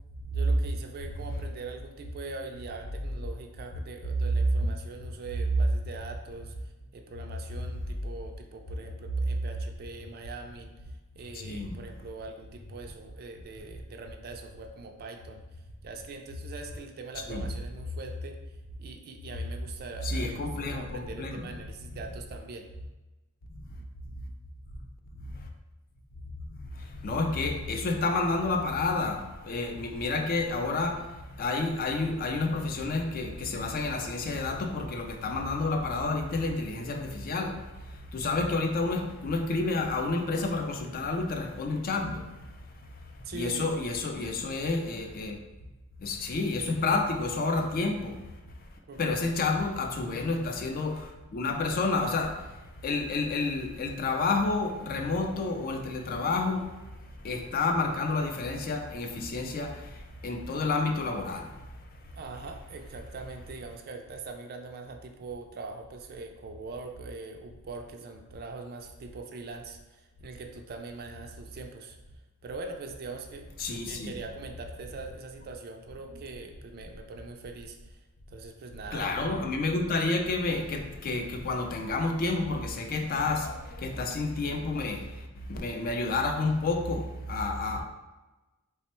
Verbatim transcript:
Yo lo que hice fue como aprender algún tipo de habilidad tecnológica de, de la información, uso de bases de datos, eh, programación tipo, tipo, por ejemplo, en P H P, Miami, eh, por Sí, ejemplo, algún tipo de, so- eh, de, de herramienta de software como Python. Ya es que entonces tú sabes que el tema de la programación es sí, muy fuerte y, y, y a mí me gusta sí, es eh, como complejo, es aprender el complejo. tema de análisis de datos también. No, es que eso está mandando la parada. Eh, mi- mira que ahora hay, hay, hay unas profesiones que, que se basan en la ciencia de datos porque lo que está mandando la parada ahorita es la inteligencia artificial. Tú sabes que ahorita uno, uno escribe a, a una empresa para consultar algo y te responde un chat. Y Sí, eso, y eso, y eso es, eh, eh, es- sí, eso es práctico, eso ahorra tiempo. Pero ese chatbot a su vez lo está haciendo una persona. O sea, el, el, el, el trabajo remoto o el teletrabajo está marcando la diferencia en eficiencia en todo el ámbito laboral. ajá, exactamente, digamos que ahorita está migrando más a tipo trabajo, pues, eh, cowork, eh, Upwork, que son trabajos más tipo freelance, en el que tú también manejas tus tiempos. Pero bueno, pues digamos que, Sí, que quería sí. comentarte esa, esa situación, pero que pues, me, me pone muy feliz. Entonces, pues nada, Claro, a mí me gustaría que, me, que, que, que cuando tengamos tiempo, porque sé que estás, que estás sin tiempo, me, me, me ayudaras un poco a, a,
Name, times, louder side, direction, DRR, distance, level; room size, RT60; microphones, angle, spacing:
voice 1, 0.3-10.7 11.2-18.4 18.8-22.7 43.2-43.9 48.9-49.1 62.2-72.0 72.4-79.5, right 3 dB, 45° right, 4 dB, 0.3 m, -42 dB
voice 2, 11.3-11.8 17.3-17.5 20.0-21.4 25.3-25.4 26.4-31.1 31.4-37.6 37.9-42.3 43.3-45.4 46.0-48.2 49.0-52.5 52.8-56.7 57.2-61.5 73.6-74.1 78.9-87.8, left 3 dB, 40° left, 4 dB, 0.4 m, -30 dB
3.3 x 2.1 x 4.2 m, 1.1 s
head